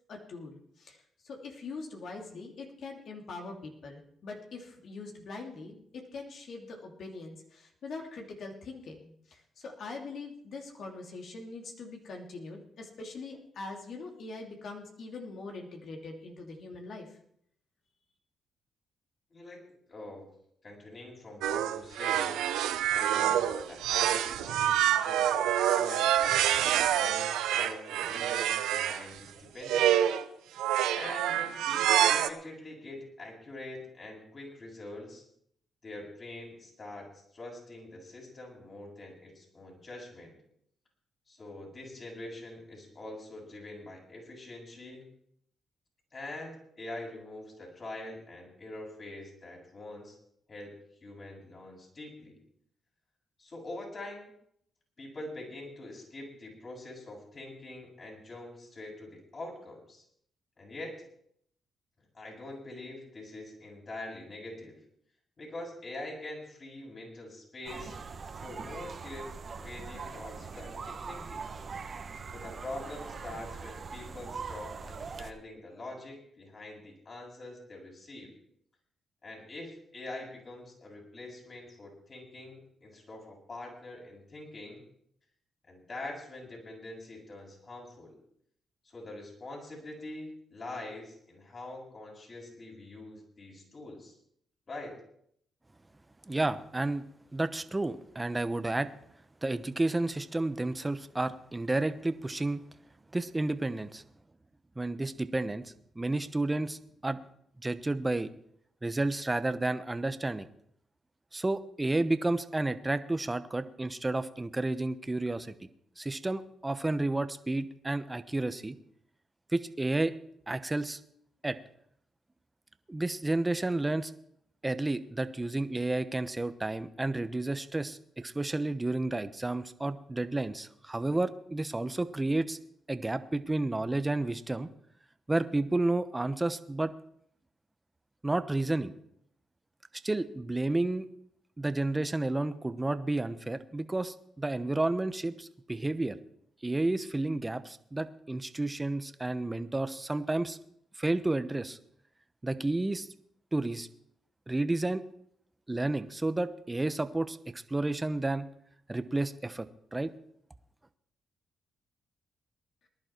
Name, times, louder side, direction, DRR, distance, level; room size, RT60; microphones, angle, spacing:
voice 1, 0.1-17.1, left 3 dB, 70° left, 1 dB, 2.9 m, -43 dB
voice 2, 19.9-20.3 20.6-22.4 22.9-30.1 30.9-35.2 35.8-40.3 41.3-45.1 46.1-50.2 50.5-50.7 51.0-52.4 53.4-54.3 55.0-60.0 60.6-60.9 62.0-64.8 65.4-68.0 68.4-69.3 69.6-71.5 72.3-78.3 79.2-84.8 85.7-88.2 88.8-94.2 94.7-95.0, left 2 dB, 45° left, -1 dB, 7.6 m, -44 dB
sound 1, 21.4-29.0 29.6-30.2 30.6-32.3, right 11 dB, 90° right, 0.7 m, -27 dB
sound 2, 67.7-75.3, right 5 dB, 50° right, 1.4 m, -42 dB
voice 3, 96.3-97.0 97.3-98.9 99.4-102.6 103.1-104.0 104.8-107.2 107.6-108.3 108.8-110.5 111.3-115.7 116.0-118.7 119.5-120.1 120.5-121.0 121.4-121.6 122.9-124.1 124.6-132.6 132.9-134.7 135.3-136.9 138.2-138.9 140.0-141.1 141.6-146.2 146.6-150.6 151.0-151.8 152.4-153.1 153.5-153.9 154.5-155.0 155.7-157.4 157.7-158.5 158.9-160.1, right 2 dB, 20° right, 11 dB, 1.0 m, -31 dB
19.5 x 11.0 x 4.6 m, 0.68 s
supercardioid pair, 60°, 0 cm